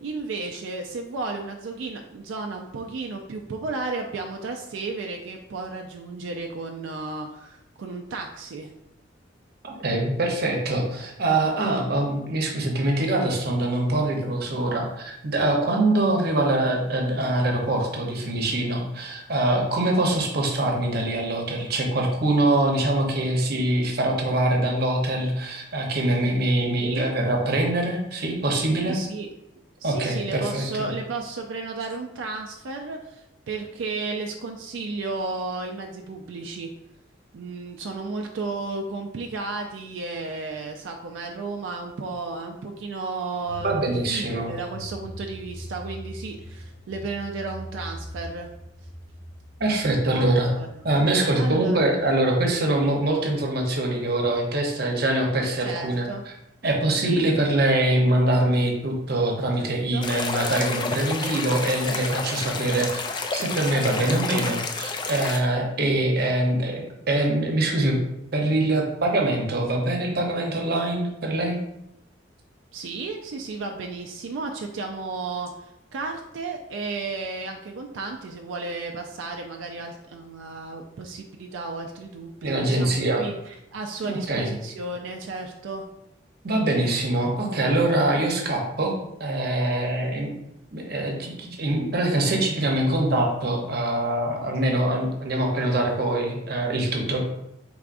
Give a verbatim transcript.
Invece se vuole una zona un pochino più popolare abbiamo Trastevere che può raggiungere con, uh, con un taxi. Ok, perfetto. Uh, ah, oh, mi scusi, ho dimenticato, sto andando un po' a ritroso ora. Da, quando arrivo all'aeroporto di Fiumicino, uh, come posso spostarmi da lì all'hotel? C'è qualcuno, diciamo, che si farà trovare dall'hotel, uh, che mi, mi, mi, mi verrà a prendere? Sì, possibile? Sì, sì, sì, Ok, le posso, le perfetto. posso prenotare un transfer perché le sconsiglio i mezzi pubblici. Mm, sono molto complicati e sa com'è Roma, è un po', è un Va pochino difficile da benissimo. questo punto di vista, quindi sì, le prenoterò un transfer. Perfetto, allora. Allora, Ah, mi ascolti, allora, comunque, allora, queste sono mo- molte informazioni che ora ho in testa e già ne ho perse alcune. certo, È possibile per lei mandarmi tutto tramite certo. email, magari con un preventivo, e le faccio sapere se per me va bene o meno. Eh, e ehm, ehm, mi scusi, per il pagamento, va bene il pagamento online per lei? Sì, sì, sì, va benissimo. Accettiamo carte e anche contanti se vuole passare magari alt- a possibilità o altri dubbi. Siamo Nell'agenzia? qui a sua Ok. disposizione, certo. Va benissimo, ok, allora io scappo. Eh, eh, ci- ci- in pratica se ci tiriamo in contatto, eh, almeno andiamo a prenotare poi eh, il tutto.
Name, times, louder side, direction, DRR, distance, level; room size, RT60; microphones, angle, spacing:
voice 1, 0.0-8.7 26.7-27.1 28.9-29.3 29.8-36.7 37.3-43.7 44.1-48.5 50.1-50.9 51.4-51.9 55.6-56.2 57.1-57.4 59.6-60.1 62.4-62.9 72.7-85.8, right 3 dB, 90° right, 3 dB, 0.4 m, -33 dB
voice 2, 9.6-29.0 29.8-30.9 43.6-44.5 49.6-50.5 50.8-56.1 56.6-63.0 63.3-68.0 68.3-71.6 82.4-83.2 84.0-84.5 86.4-88.9 89.2-90.3 90.7-97.2, right 1 dB, 55° right, 1 dB, 0.8 m, -24 dB
sound 1, 43.5-53.3 53.6-53.7, left 1 dB, 70° left, 0.9 m, -42 dB
sound 2, 60.0-65.4, left 4 dB, 25° left, 0.3 m, -30 dB
4.7 x 3.4 x 2.5 m, 0.84 s
head